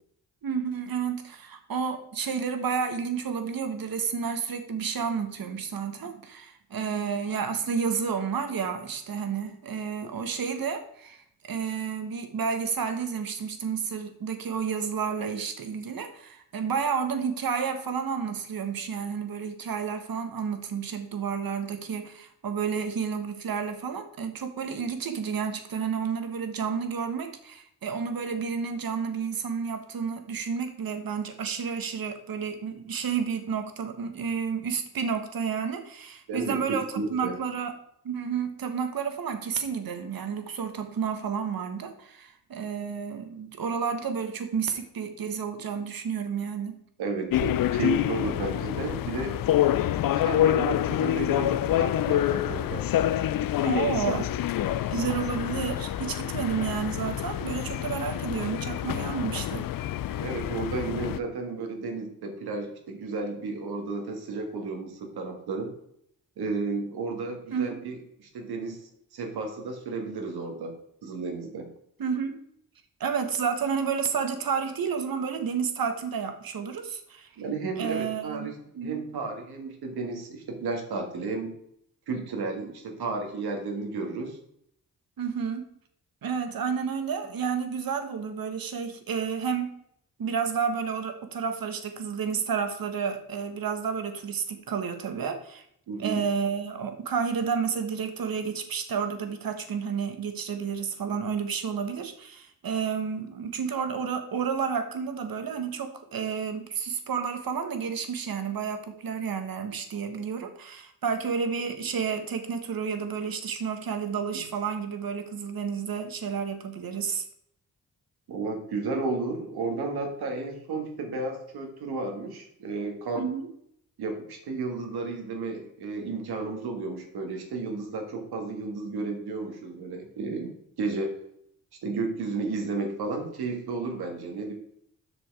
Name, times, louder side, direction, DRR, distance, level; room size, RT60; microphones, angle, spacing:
voice 1, 0.4-37.7 38.0-46.8 53.6-54.3 54.6-59.6 67.5-67.7 72.0-72.4 73.0-77.3 77.8-79.0 85.2-85.6 86.2-89.7 90.2-95.6 96.0-117.2 123.1-123.5, right 6 dB, 65° right, 7 dB, 1.4 m, -31 dB
voice 2, 36.3-37.4 47.0-49.4 49.9-52.9 60.2-65.7 66.4-71.7 77.4-81.5 82.1-84.4 95.9-96.2 114.3-114.5 118.3-123.3 124.0-130.5 130.8-131.2 131.8-134.5, right 3 dB, 90° right, 4 dB, 1.8 m, -33 dB
sound 1, 47.3-61.2, left 12 dB, 65° left, 0.5 m, -27 dB
7.6 x 6.3 x 4.7 m, 0.70 s
cardioid pair, 65°, 37 cm